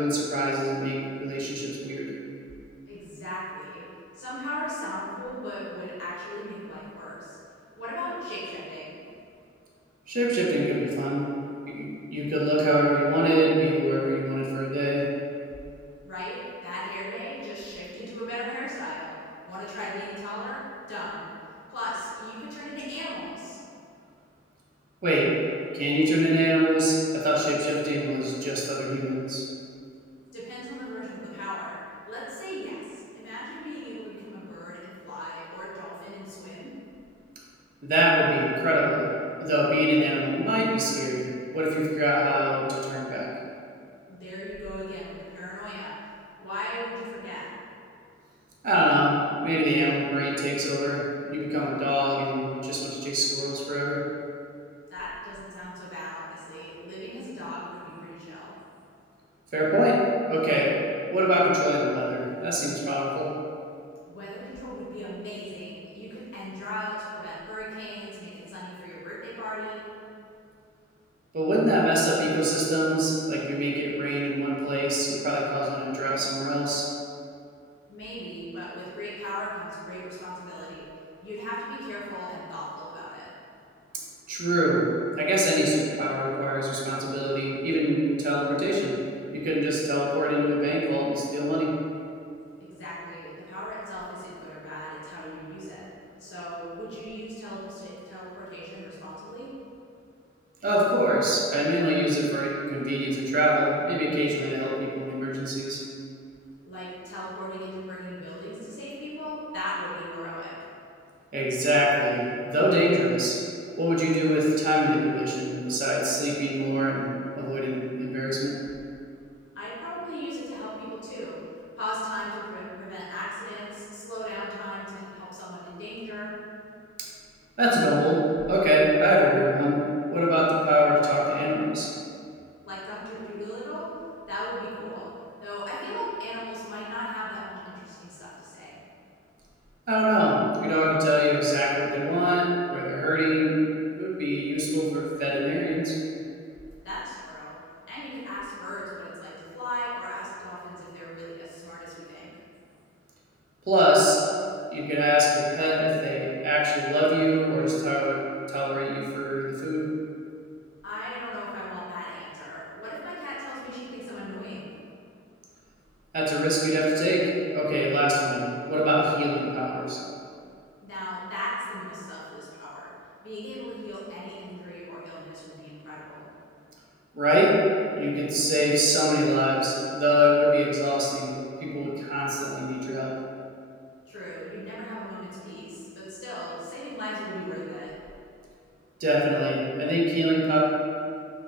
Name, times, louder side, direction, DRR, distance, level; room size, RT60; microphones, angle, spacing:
voice 1, 0.0-2.1 10.1-11.3 11.7-15.0 25.0-25.3 25.7-29.4 37.8-39.1 39.4-43.3 48.6-54.0 59.5-60.0 60.3-60.8 61.1-63.3 71.3-76.9 84.3-84.8 85.2-88.9 89.3-91.7 100.6-105.8 111.3-113.4 113.8-118.5 127.6-128.2 128.5-129.8 130.1-131.9 139.9-143.6 144.0-146.0 153.7-154.2 154.7-158.2 158.5-159.9 166.1-170.0 177.1-177.5 178.0-183.1 189.0-190.6, equal, 50° right, -3 dB, 0.5 m, -24 dB
voice 2, 2.9-3.8 4.1-7.4 7.8-8.9 16.0-19.2 19.4-21.3 21.7-23.6 30.3-31.8 32.1-32.8 33.1-36.7 44.1-46.0 46.4-47.5 54.9-58.5 64.1-69.9 77.9-80.9 81.2-83.3 92.6-95.9 96.2-99.5 106.7-110.6 119.6-121.4 121.8-126.4 132.6-133.9 134.3-135.1 135.4-138.8 146.8-147.5 147.9-152.3 160.8-164.8 170.8-172.9 173.2-176.3 184.1-187.9, left 1 dB, 70° left, -8 dB, 0.7 m, -37 dB
3.8 x 2.1 x 2.4 m, 2.4 s
head